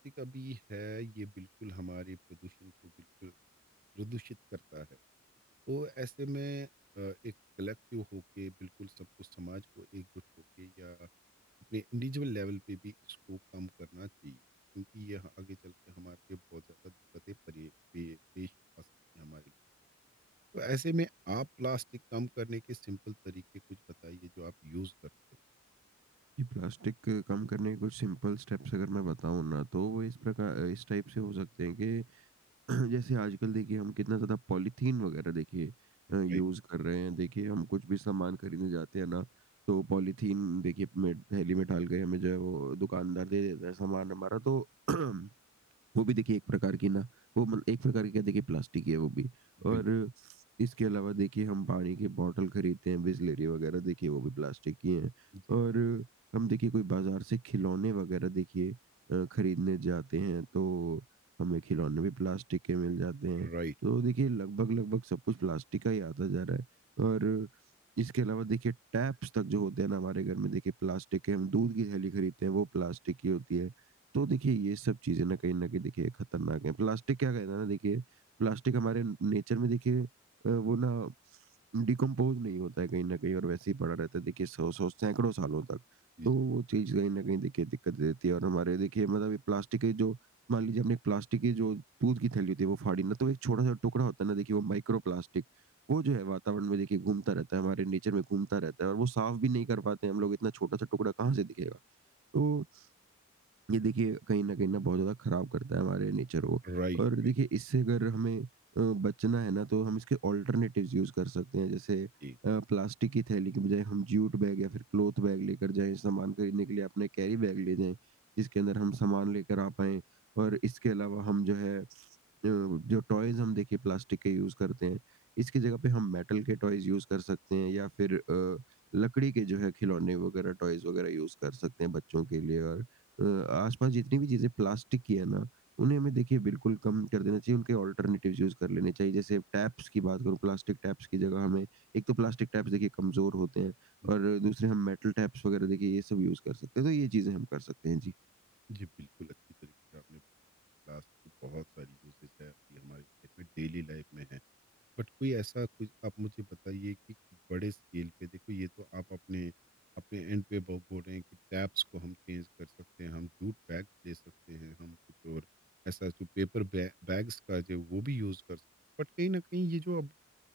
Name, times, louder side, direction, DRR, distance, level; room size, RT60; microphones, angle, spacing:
voice 1, 0.0-2.7 3.2-3.3 4.0-4.9 5.7-6.7 7.0-7.3 7.6-10.1 10.6-11.1 11.7-12.9 13.3-14.4 14.7-16.9 17.3-18.5 19.1-19.4 20.5-21.8 22.1-23.4 24.0-24.9 36.3-36.4 49.7-49.8 55.5-55.6 63.4-63.7 67.0-67.1 86.2-86.3 106.6-107.0 107.2-107.3 112.2-112.3 148.7-149.3 149.6-150.2 150.9-151.0 151.4-152.1 152.4-153.0 153.4-154.4 155.0-157.0 157.5-159.5 160.1-161.2 161.5-162.7 163.0-164.2 164.5-165.0 165.2-165.4 165.8-168.6 169.0-170.1, right 2 dB, 45° right, 1.6 m, -39 dB
voice 2, 26.4-32.0 32.7-35.7 36.1-39.3 39.7-45.3 45.9-47.1 47.4-49.3 49.6-50.1 50.6-55.1 55.5-56.1 56.3-58.8 59.1-61.0 61.4-63.5 63.8-66.6 67.0-67.5 68.0-73.7 74.1-78.0 78.4-80.1 80.4-81.1 81.7-85.8 86.3-90.2 90.5-95.4 95.9-101.8 102.3-102.9 103.7-106.6 107.0-108.5 108.8-112.1 112.4-118.0 118.4-120.0 120.4-122.1 122.4-125.0 125.4-128.6 128.9-132.9 133.2-135.5 135.8-141.7 141.9-143.7 144.0-148.1, right 5 dB, 85° right, 0.5 m, -31 dB
open air
head